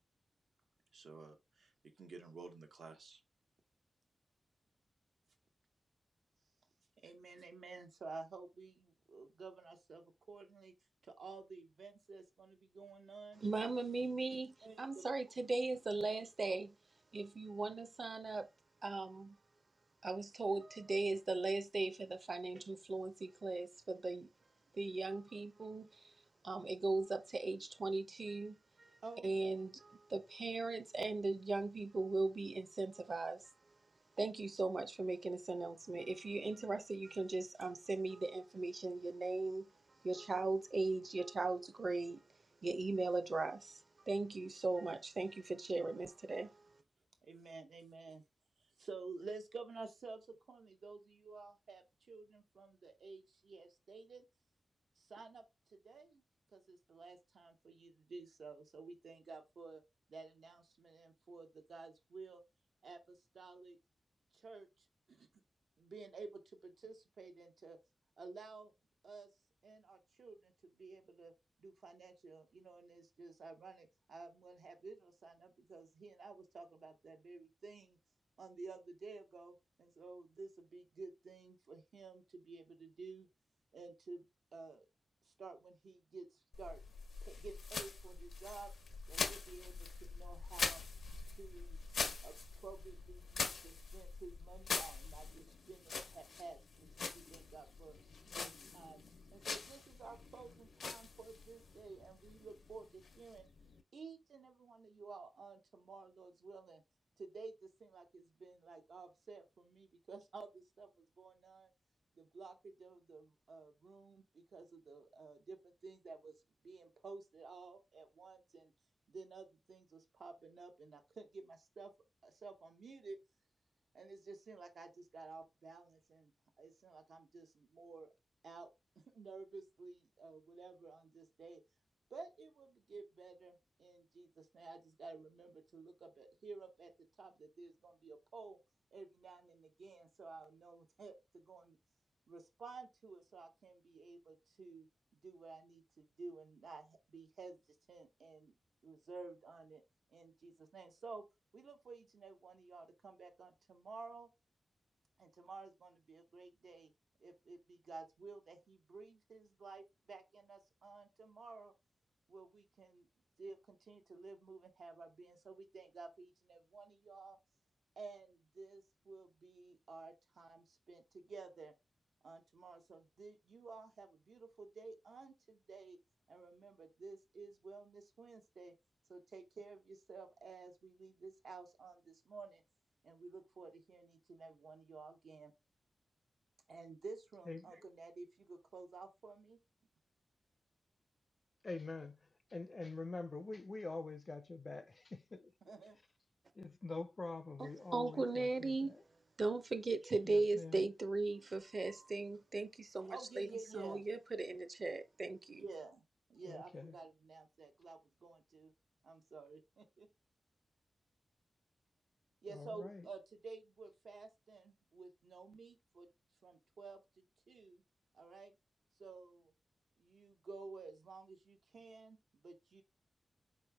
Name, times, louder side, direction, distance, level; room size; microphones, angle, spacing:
voice 1, 0.9-3.2 7.0-10.7 11.0-13.4 14.6-15.1 29.0-29.6 47.2-48.2 48.6-54.2 55.0-56.2 56.5-59.8 60.1-62.4 62.8-63.8 64.3-65.3 65.8-67.8 68.2-68.7 69.0-69.3 69.6-71.3 71.6-78.0 78.4-83.3 83.7-84.3 84.5-84.9 85.2-86.8 87.2-88.7 89.1-90.8 91.3-91.8 92.2-98.0 98.3-99.0 99.3-103.5 103.9-106.8 107.2-111.7 112.1-118.7 119.1-121.9 122.2-123.2 123.9-128.1 128.4-128.7 129.0-131.6 132.1-138.6 138.9-141.8 142.3-144.9 145.2-147.6 147.9-148.5 148.8-149.8 150.1-151.2 151.5-154.3 155.2-156.9 157.2-161.7 162.3-163.1 163.4-167.4 168.0-171.7 172.2-176.0 176.3-178.7 179.1-182.6 183.0-185.5 186.7-189.6 195.6-196.0 203.1-204.0 205.5-206.0 206.3-208.7 209.0-210.1 212.4-216.1 216.4-217.8 218.1-218.5 219.0-219.5 220.0-222.2 222.4-222.8, right 4 dB, 80° right, 0.9 m, -53 dB
voice 2, 13.4-16.8 17.1-18.5 18.8-19.4 20.0-24.3 24.8-26.1 26.4-28.9 29.2-33.4 34.2-39.7 40.0-42.2 42.6-46.6 197.6-199.0 199.4-203.5 203.7-205.6, right 3 dB, 45° right, 0.6 m, -38 dB
sound 1, 86.5-103.8, left 4 dB, 80° left, 0.8 m, -44 dB
voice 3, 187.5-187.8 191.6-195.5 196.5-199.0 200.2-200.9 206.4-206.9 212.5-213.1, left 3 dB, 35° left, 0.5 m, -46 dB
4.7 x 3.1 x 3.4 m
wide cardioid pair, 135°, 0 cm